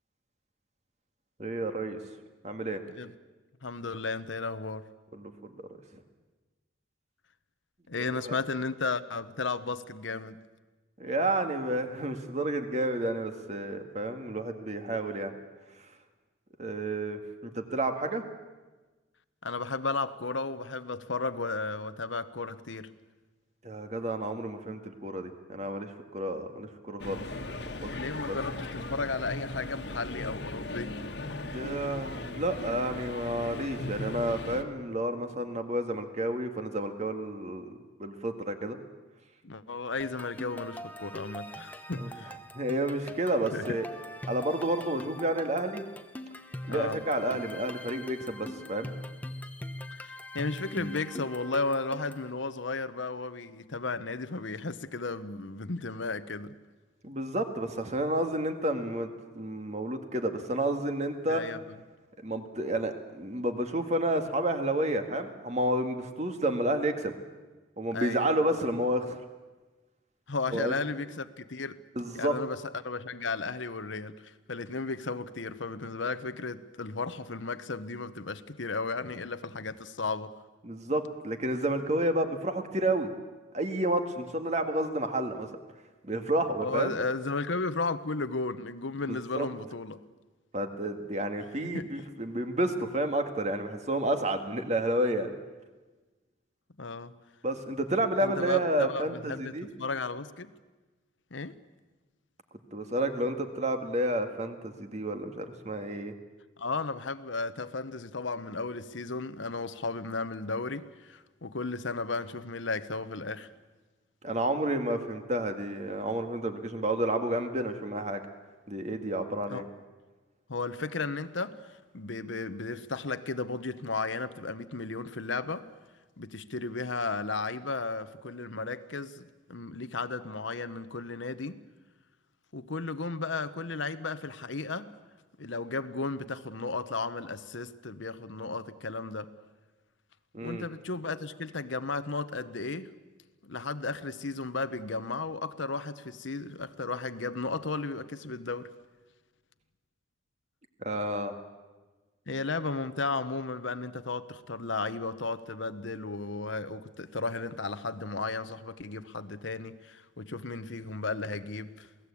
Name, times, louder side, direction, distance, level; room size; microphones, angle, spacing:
voice 1, 1.4-2.0 2.4-2.8 5.1-5.3 8.2-8.4 11.0-15.3 16.6-18.2 23.6-27.2 27.8-27.9 28.3-28.4 31.4-38.8 42.0-42.1 42.6-43.9 44.3-45.8 46.7-48.9 57.0-59.1 59.4-61.4 62.2-67.1 67.8-69.2 70.5-70.7 72.0-72.3 80.6-83.1 83.5-85.5 86.0-87.0 89.1-89.5 90.5-95.3 97.4-99.7 102.7-106.1 114.2-118.2 118.7-119.6 140.3-140.6 150.8-151.4, right 1 dB, 35° right, 1.9 m, -30 dB
voice 2, 3.6-4.9 7.9-10.4 19.4-22.9 27.9-30.9 39.4-42.3 43.5-43.8 46.7-47.0 50.0-56.5 61.2-61.8 67.9-68.2 70.3-71.8 72.1-80.4 86.6-90.0 91.7-91.9 96.8-97.1 98.2-100.5 101.3-101.6 106.6-113.5 119.5-119.6 120.5-125.7 126.2-131.6 132.5-134.9 135.4-139.3 140.4-142.9 143.4-148.7 152.3-161.9, left 3 dB, 80° left, 1.0 m, -34 dB
sound 1, 27.0-34.6, left 2 dB, 60° left, 1.6 m, -38 dB
sound 2, 40.0-52.3, left 1 dB, 10° left, 1.0 m, -42 dB
28.0 x 18.5 x 8.6 m
head